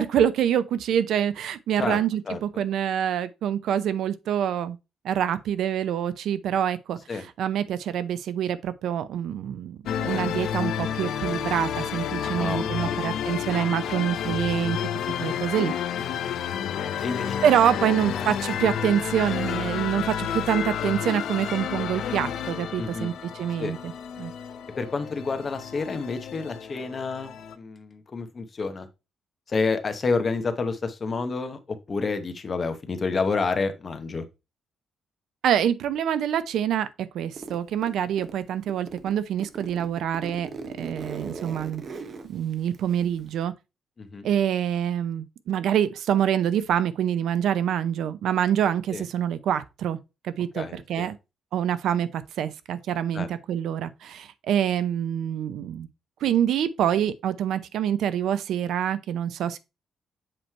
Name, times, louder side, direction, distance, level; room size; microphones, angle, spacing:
voice 1, 0.0-4.8 5.0-14.8 15.2-15.7 17.4-23.9 24.2-24.3 35.4-41.8 42.2-43.5 44.2-50.0 50.2-51.2 51.5-55.9 56.2-59.6, right 9 dB, 75° right, 0.6 m, -26 dB
voice 2, 2.3-2.6 7.1-7.3 12.2-13.0 15.9-16.0 17.0-17.3 18.1-18.3 22.8-23.1 23.6-23.8 24.8-28.9 29.5-34.2 44.0-44.3 48.9-49.0 50.5-51.1 53.1-53.3, left 4 dB, 30° left, 0.8 m, -29 dB
sound 1, 9.9-27.6, left 8 dB, 75° left, 0.7 m, -30 dB
Zipper (clothing), 37.4-38.4 38.7-43.4, right 4 dB, 35° right, 0.7 m, -39 dB
7.7 x 3.1 x 4.4 m
cardioid pair, 165°, 0 cm